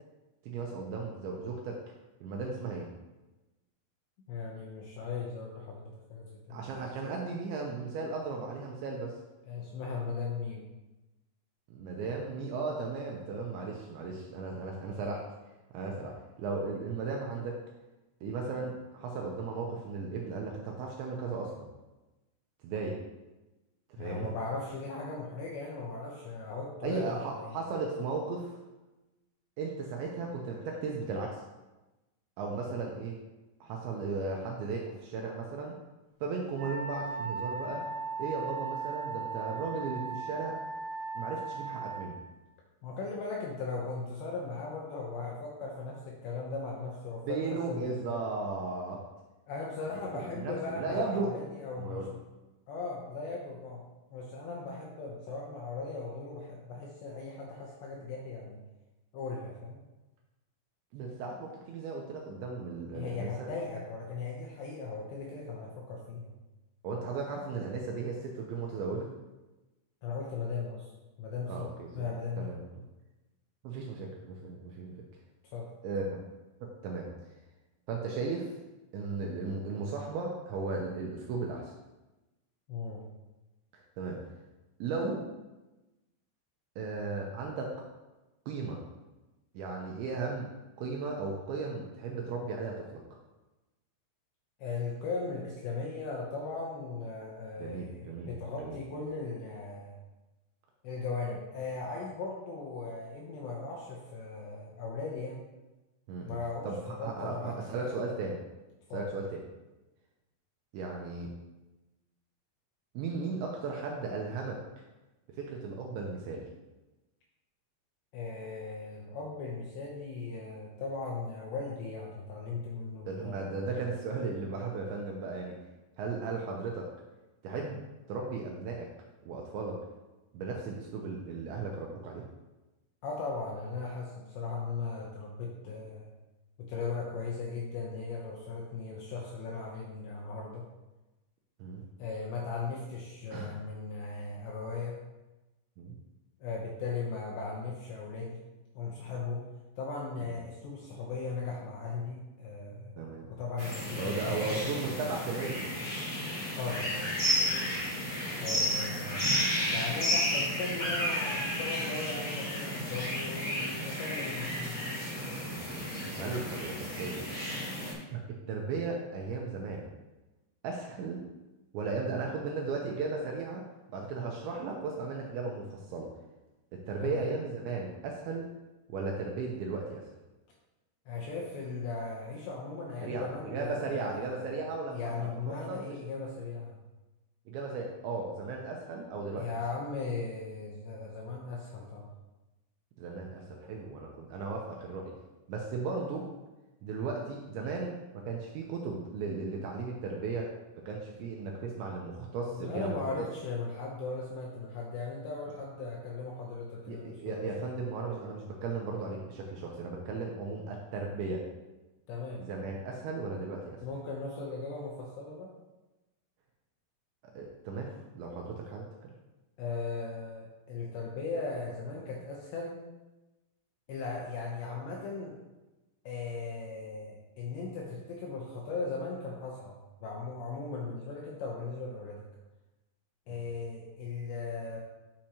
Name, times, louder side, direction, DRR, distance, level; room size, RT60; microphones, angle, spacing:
voice 1, 0.4-1.8 2.2-2.9 6.5-9.1 11.7-15.2 15.7-17.6 18.2-21.7 22.6-23.0 23.9-24.3 26.8-28.6 29.6-31.4 32.4-33.2 33.6-35.8 36.2-37.9 38.2-40.6 41.2-42.2 47.2-49.0 50.1-51.3 51.8-52.1 60.9-63.5 66.8-69.1 71.5-72.1 72.4-72.6 73.6-75.0 75.8-76.0 76.8-77.1 77.9-78.6 78.9-81.7 83.7-84.2 84.8-85.2 86.8-87.8 88.5-88.8 89.5-90.5 90.8-93.0 97.6-98.8 106.1-106.4 106.6-106.8 107.0-108.4 108.9-109.4 110.7-111.3 112.9-114.6 115.4-116.5 123.1-125.6 126.0-126.9 127.4-128.9 129.3-129.8 130.3-132.3 141.6-141.8 143.3-143.5 145.8-146.0 153.0-153.3 154.0-155.6 157.6-158.1 165.4-167.2 168.1-168.2 168.5-169.9 170.6-171.2 171.7-173.6 173.9-176.1 176.7-178.5 178.9-180.1 183.0-185.8 187.5-189.6 193.0-195.1 195.5-196.3 196.8-200.5 200.9-203.2 206.9-211.5 212.4-213.8 217.2-219.1, right 4 dB, 80° right, 0 dB, 2.7 m, -36 dB
voice 2, 4.3-6.6 9.5-10.6 24.0-27.6 42.8-48.0 49.5-52.0 52.7-53.8 54.1-58.6 59.1-59.8 62.9-66.3 70.0-70.9 71.2-72.5 75.5-75.7 82.7-83.0 94.6-100.0 100.8-105.4 106.3-106.7 107.0-108.0 108.9-109.0 118.1-123.6 133.0-136.1 136.7-140.6 142.0-145.0 146.4-148.4 148.8-149.5 149.8-152.9 153.3-154.9 156.6-156.9 158.4-159.4 159.7-164.9 177.0-177.3 181.1-184.6 184.9-186.9 189.4-192.1 202.5-207.5 212.1-212.5 213.8-215.5 219.6-222.8 223.9-225.4 226.1-229.8 230.0-232.2 233.3-234.8, left 4 dB, 75° left, -2 dB, 2.6 m, -38 dB
Wind instrument woodwind instrument, 36.5-42.1, right 4 dB, 50° right, 1.7 m, -37 dB
sound 1, 153.6-167.9, equal, 50° left, 0.9 m, -32 dB
10.0 x 6.3 x 2.9 m, 1.1 s
omnidirectional pair, 5.9 m